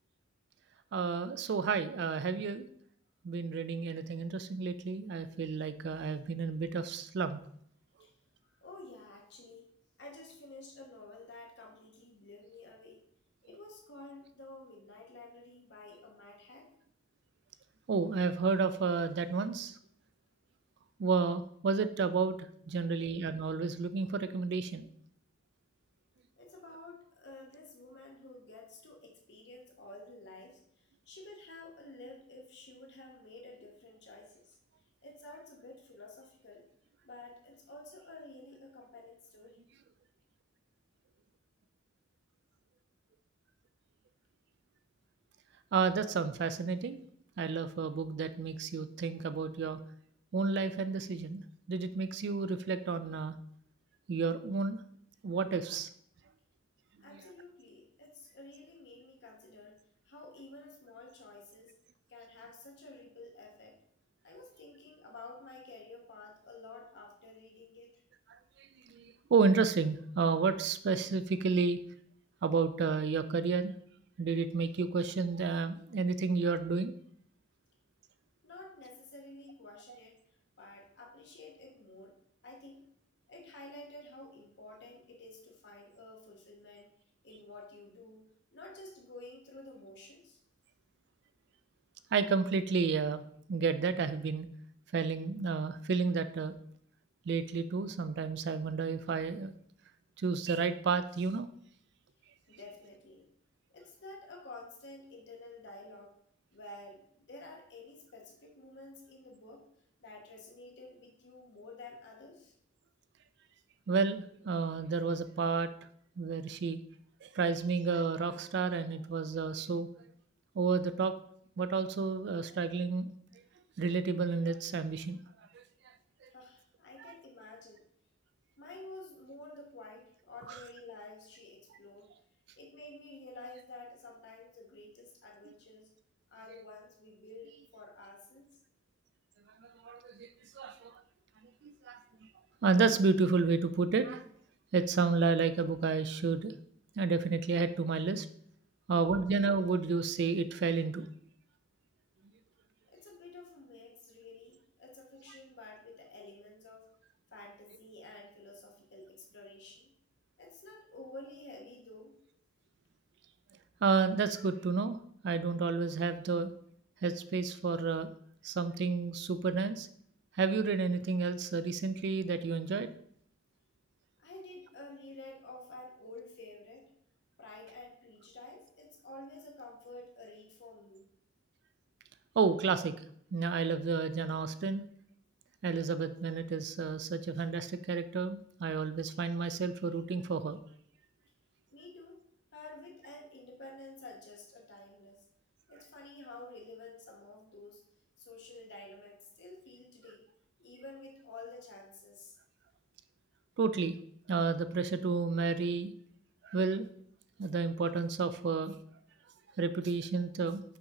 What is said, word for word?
Uh, so hi, uh, have you been reading anything interesting lately? I feel like uh, I have been in a bit of slump. Oh, yeah, actually. I just finished a novel that completely blew me away. It was called The Midnight Library by a Mad Hack. Oh, I have heard of uh, that once. Wa was it about? Generally, I'm always looking for recommendation. It's about uh, this woman who gets to experience all the lives she could have lived if she would have made a different choices. It sounds a bit philosophical, but it's also a really a compelling story. Uh, that sounds fascinating. I love a book that makes you think about your own life and decision. Did it makes you reflect on uh, your own what ifs? Absolutely. It's really made me consider how even small choices can have such a ripple effect. I was thinking about my career path a lot after reading it. Oh, interesting. Uh, what specifically about uh, your career did it make you question uh, anything you are doing? Not necessarily question it, but appreciate it more. I think it highlighted how important it is to find a fulfillment in what you do, not just going through the motions. I completely uh, get that. I have been feeling uh, feeling that uh, lately too. Sometimes I wonder if I uh, choose the right path. You know. Definitely. It's that a constant internal dialogue where there are any specific moments in the book that resonated with you more than others. Well, uh, there was a part where she prized being a rock star, and it was uh, so over the top, but also uh, struggling, relatable in its ambition. I can imagine. Mine was more the quiet, ordinary lives she explored. It made me realize that sometimes the greatest adventures are the ones we build for ourselves. Uh, that's beautiful way to put it. It sounds li- like a book I should uh, definitely add to my list. Uh, what genre would you say it fell into? It's a bit of a mix, really. It's a fiction, but with the elements of fantasy and philosophical exploration. It's not overly heavy, though. Uh, that's good to know. I don't always have the headspace for uh, something super dense. Have you read anything else uh, recently that you enjoyed? I did a reread of an old favorite, Pride and Prejudice. It's always a comfort a read for me. Oh, classic. Yeah, I love uh, Jane Austen. Elizabeth Bennet is uh, such a fantastic character. I always find myself rooting for her. Me too. Her wit and independence are just a timeless. It's funny how relevant some of those social dynamics still feel today, even with all the chances. Totally. Uh, the pressure to marry, well, the importance of uh, reputation,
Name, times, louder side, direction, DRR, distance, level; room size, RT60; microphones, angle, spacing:
voice 1, 0.9-2.7 3.2-7.4 17.9-19.8 21.0-24.9 45.7-47.0 47.4-49.8 50.3-51.4 51.7-53.3 54.1-54.8 55.2-55.9 68.9-71.8 72.4-73.7 74.2-76.9 92.1-93.2 93.5-94.5 94.9-96.6 97.3-99.5 100.2-101.5 113.9-115.7 116.2-116.8 117.2-119.9 120.6-121.1 121.6-123.1 123.8-125.2 125.5-125.6 126.2-126.3 139.6-140.3 140.6-141.0 141.6-142.0 142.6-144.2 144.7-146.5 147.0-148.3 148.9-151.1 163.8-165.0 165.2-166.5 167.0-168.1 168.4-169.9 170.4-172.9 182.4-182.9 183.3-184.8 185.6-190.6 203.6-203.9 204.3-205.9 206.4-206.9 207.4-208.8 209.6-210.6, right 4 dB, 60° right, 12 dB, 0.4 m, -31 dB
voice 2, 8.4-9.7 10.0-13.0 13.4-16.7 26.4-34.6 35.0-36.6 37.0-39.6 57.0-59.8 60.0-61.7 62.1-63.8 64.2-67.9 78.4-80.2 80.6-82.1 82.4-82.8 83.3-86.9 87.2-90.4 102.5-103.3 103.7-106.1 106.5-109.7 110.0-112.5 126.3-127.8 128.6-132.1 132.6-135.9 136.3-138.5 152.9-156.9 157.3-159.9 160.4-162.1 174.2-176.9 177.4-181.0 191.7-192.2 192.5-195.2 195.7-197.8 198.2-200.2 200.6-202.4, left 2 dB, 65° left, 1 dB, 1.0 m, -51 dB
5.8 x 5.5 x 3.7 m, 0.65 s
head